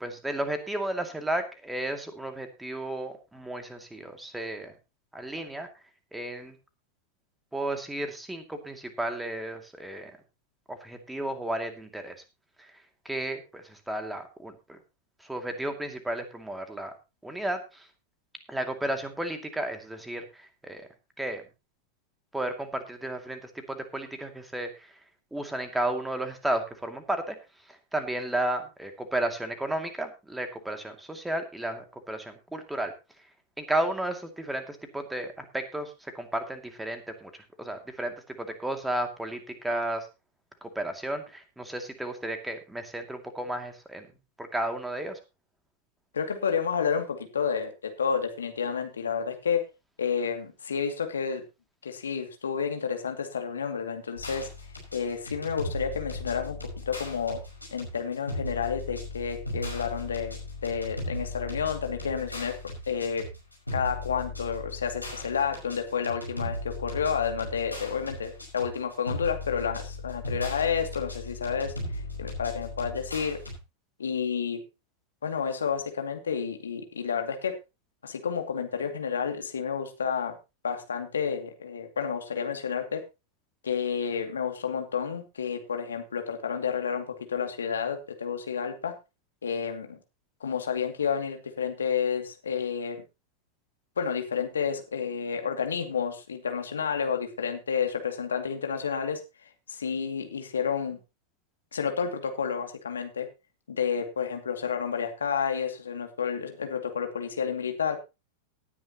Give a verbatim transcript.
Pues el objetivo de la CELAC es un objetivo muy sencillo. Se alinea en, puedo decir, cinco principales eh, objetivos o áreas de interés. Que pues está la, un, su objetivo principal es promover la unidad, la cooperación política, es decir, eh, que poder compartir diferentes tipos de políticas que se usan en cada uno de los estados que forman parte. También la eh, cooperación económica, la cooperación social y la cooperación cultural. En cada uno de esos diferentes tipos de aspectos se comparten diferentes, muchas, o sea, diferentes tipos de cosas, políticas, cooperación. No sé si te gustaría que me centre un poco más en, por cada uno de ellos. Creo que podríamos hablar un poquito de, de todo, definitivamente. Y la verdad es que eh, sí he visto que, que sí, estuvo bien interesante esta reunión, ¿verdad? Entonces, eh, sí me gustaría que mencionaras un poquito como en términos generales de qué, qué hablaron de, de, en esta reunión. También quiero mencionar eh, cada cuánto se hace este CELAC, dónde fue la última vez que ocurrió, además de, de obviamente, la última fue en Honduras, pero las, las anteriores a esto, no sé si sabes, para que me puedas decir. Y bueno, eso básicamente, y, y, y la verdad es que, así como comentario general, sí me gusta bastante, eh, bueno, me gustaría mencionarte que me gustó un montón que, por ejemplo, trataron de arreglar un poquito la ciudad de Tegucigalpa, eh, como sabían que iban a venir diferentes, eh, bueno, diferentes eh, organismos internacionales o diferentes representantes internacionales, sí hicieron, se notó el protocolo básicamente, de, por ejemplo, cerraron varias calles, se notó el, el protocolo policial y militar,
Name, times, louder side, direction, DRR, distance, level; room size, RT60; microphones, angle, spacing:
voice 1, 0.0-4.7 5.1-5.7 6.1-6.6 7.5-10.2 10.7-12.2 12.6-14.8 15.2-16.9 17.2-17.9 18.5-20.9 21.2-21.4 22.3-25.0 25.3-27.4 27.6-32.9 33.6-40.1 40.6-44.1 44.4-45.2, right 1 dB, 5° right, 6 dB, 2.4 m, -33 dB
voice 2, 46.1-49.6 50.0-51.4 51.8-54.5 54.9-56.6 56.9-57.4 57.7-60.4 60.6-62.6 62.9-63.2 63.7-71.7 72.2-73.4 74.0-74.6 75.2-77.5 78.0-80.3 80.6-83.0 83.6-88.9 89.4-90.0 90.4-93.0 94.0-99.2 99.7-101.0 101.7-103.3 103.7-108.0, left 6 dB, 70° left, 5 dB, 2.3 m, -30 dB
sound 1, 54.1-73.6, left 2 dB, 85° left, 5.7 m, -37 dB
18.0 x 9.8 x 2.9 m, 0.27 s
figure-of-eight pair, 90°, 0 cm